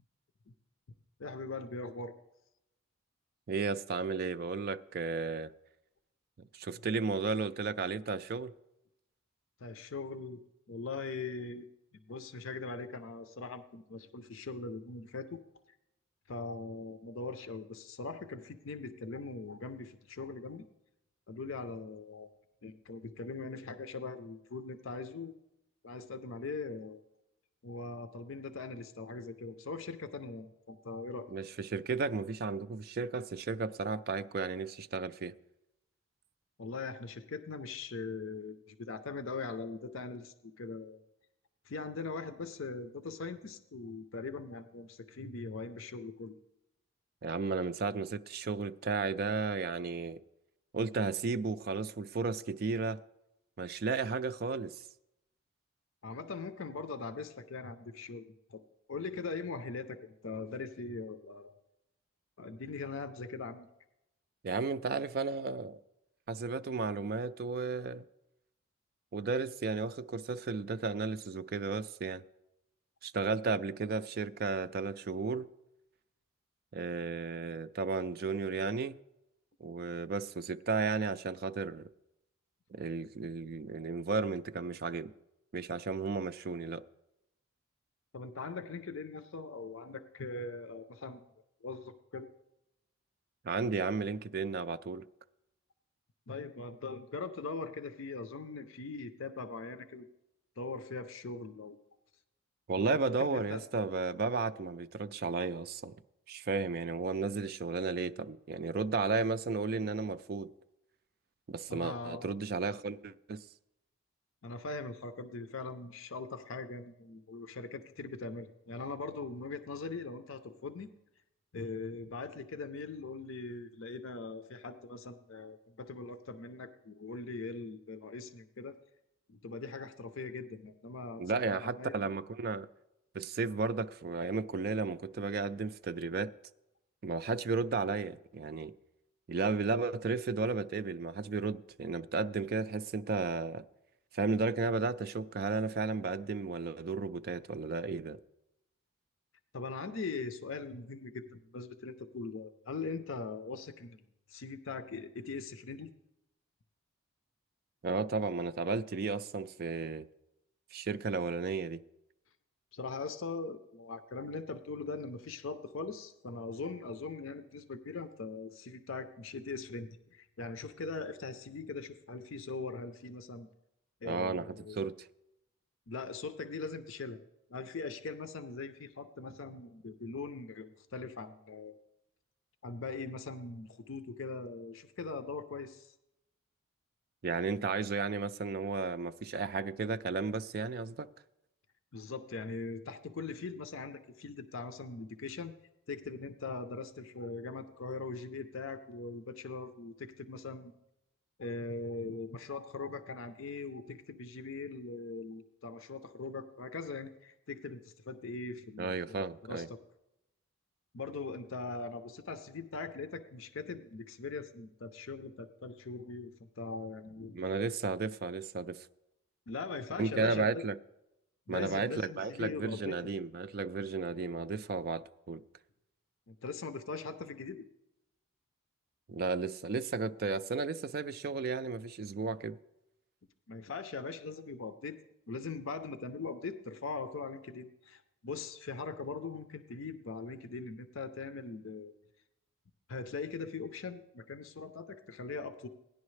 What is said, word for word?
يا حبيب قلبي، ايه اخبارك؟ ايه يا اسطى، عامل ايه؟ بقول لك آه، شفت لي الموضوع اللي قلت لك عليه بتاع الشغل. بتاع الشغل والله. بص، مش هكدب عليك، انا الصراحه كنت مسؤول في الشغل اليومين اللي فاتوا، فما دورش قوي. بس الصراحه كان في اتنين بيتكلموا جنبي في الشغل جنبي، قالوا لي على، يعني كانوا بيتكلموا يعني في حاجه شبه الرول اللي انت عايزه، اللي عايز تقدم عليه، وطالبين داتا اناليست او حاجه زي كده، بس هو في شركه تانيه يعني. فانت ايه رايك؟ مش في شركتك؟ مفيش عندكم في الشركة؟ بس الشركة بصراحة بتاعتكم يعني نفسي اشتغل فيها. والله احنا شركتنا مش مش بتعتمد قوي على الداتا اناليست وكده. في عندنا واحد بس داتا ساينتست، وتقريبا يعني مستكفين بيه واقعين بالشغل كله. يا عم انا من ساعة ما سبت الشغل بتاعي ده يعني قلت هسيبه وخلاص، والفرص كتيرة مش لاقي حاجة خالص. عامة ممكن برضه ادعبس لك يعني عندي في الشغل. طب قول لي كده، ايه مؤهلاتك؟ انت دارس ايه؟ ولا اديني كده نبذة كده عنك. يا عم انت عارف انا حاسبات ومعلومات و... ودارس يعني، واخد كورسات في الداتا اناليسز وكده. بس يعني اشتغلت قبل كده في شركة ثلاث شهور، آه، طبعا جونيور يعني. وبس وسبتها يعني عشان خاطر الانفايرمنت كان مش عاجبني، مش عشان هما مشوني، لا. طب انت عندك لينكد ان يسطا؟ او عندك آه، مثلا موظف كده؟ عندي يا عم لينكد ان، ابعتهولك. طيب ما تد- جرب تدور كده فيه، اظن في تابة معينة كده تدور فيها في الشغل. لو والله لو فاكر بدور يا انت. اسطى، ب- ببعت ما بيتردش عليا اصلا. مش فاهم يعني هو منزل الشغلانه ليه؟ طب يعني رد عليا مثلا، قول لي ان انا مرفوض، بس ما انا هتردش عليا خالص. انا فاهم الحركات دي فعلا مش الطف حاجه يعني، وشركات كتير بتعملها. يعني انا برضو من وجهه نظري، لو انت هترفضني آه، بعت لي كده ميل، قول لي لقينا في حد مثلا كومباتبل اكتر منك، وقول لي ايه اللي ناقصني وكده. تبقى دي حاجه احترافيه جدا يعني، انما لا تسيبها يعني حتى عمية. لما كنا في الصيف برضك في ايام الكليه، لما كنت باجي اقدم في تدريبات ما حدش بيرد عليا يعني. لا لا بترفض ولا بتقبل، ما حدش بيرد يعني. بتقدم كده تحس انت فاهم، لدرجه ان انا بدات اشك هل انا فعلا بقدم ولا دول روبوتات ولا ده ايه ده. طب انا عندي سؤال مهم جدا بمناسبه اللي انت بتقوله ده. هل انت واثق ان السي في بتاعك اي تي اس فريندلي؟ اه طبعا، ما انا اتقبلت بيه اصلا في في الشركه الاولانيه دي. بصراحة يا اسطى، مع الكلام اللي انت بتقوله ده ان مفيش رد خالص، فانا اظن اظن يعني بنسبة كبيرة انت السي في بتاعك مش اي تي اس فريندلي. يعني شوف كده، افتح السي في كده، شوف هل في صور، هل في مثلا اه انا حاطط آه صورتي. لا، صورتك دي لازم تشيلها. هل في اشكال مثلا زي في خط مثلا ب- بلون مختلف عن عن باقي مثلا الخطوط وكده؟ شوف كده، دور كويس. يعني انت عايزه يعني مثلا ان هو ما فيش اي حاجه كده كلام بس، يعني قصدك؟ بالظبط، يعني تحت كل فيلد مثلا عندك الفيلد بتاع مثلا education، تكتب ان انت درست في جامعه القاهره والجي بي اي بتاعك والباتشلر، وتكتب مثلا آه، مشروع تخرجك كان عن ايه، وتكتب الجي بي اي بتاع مشروع تخرجك، وهكذا يعني. تكتب انت استفدت ايه في ايوه في فاهمك، ايوه. دراستك. برضو انت، انا بصيت على السي في بتاعك لقيتك مش كاتب الاكسبيرينس بتاعت الشغل بتاعت الثلاث شهور دي، فانت يعني. ما انا لسه هضيفها، لسه هضيفها. لا ما ينفعش يا يمكن انا باشا، بعت ده لك. ما انا لازم بعت لك لازم السي بعت في لك يبقى فيرجن ابديتد. قديم، بعت لك فيرجن قديم هضيفها وابعته لك. انت لسه ما ضفتهاش حتى في الجديد؟ لا لسه لسه كنت، اصل انا لسه سايب الشغل يعني ما فيش اسبوع كده. ما ينفعش يا باشا، لازم يبقى ابديت، ولازم بعد ما تعمل له ابديت ترفعه على طول على لينكد ان. بص، في حركه برضو ممكن تجيب على لينكد ان، ان انت تعمل، هتلاقي كده في اوبشن مكان الصوره بتاعتك تخليها اب تو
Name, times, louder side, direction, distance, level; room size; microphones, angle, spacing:
voice 1, 1.2-2.1 9.6-10.4 10.7-11.7 12.1-15.4 16.3-20.7 21.3-22.3 22.6-25.4 25.8-27.0 27.6-31.3 36.6-41.0 41.7-46.3 56.0-58.6 58.9-61.6 62.4-63.7 88.1-91.2 91.6-92.3 96.3-100.1 100.6-101.8 102.8-103.6 111.7-112.3 114.4-120.9 121.5-128.8 129.3-132.1 149.5-155.9 162.7-173.5 174.0-174.8 175.9-177.2 177.5-181.8 182.6-185.9 191.9-195.5 195.9-200.7 201.4-209.8 210.9-217.4 219.5-220.6 221.5-223.0 226.3-227.6 233.5-235.0 235.3-241.9 242.9-245.7, left 4 dB, 75° left, 0.6 m, -41 dB
voice 2, 3.5-5.5 6.5-8.5 31.3-35.4 47.2-50.2 50.7-53.0 53.6-54.8 64.4-65.8 66.3-68.0 69.1-72.2 73.0-75.5 76.7-79.0 79.6-81.9 82.7-85.1 85.5-86.8 93.4-95.0 102.7-105.9 106.3-110.5 111.5-113.4 131.2-132.7 133.1-136.3 137.0-138.7 139.3-143.6 144.1-148.2 157.8-160.1 160.7-161.8 174.0-175.1 187.2-191.1 208.8-209.7 217.3-218.9 220.0-220.8 221.5-225.4 229.1-232.6, right 4 dB, 45° right, 0.3 m, -34 dB
17.0 x 10.5 x 3.2 m
head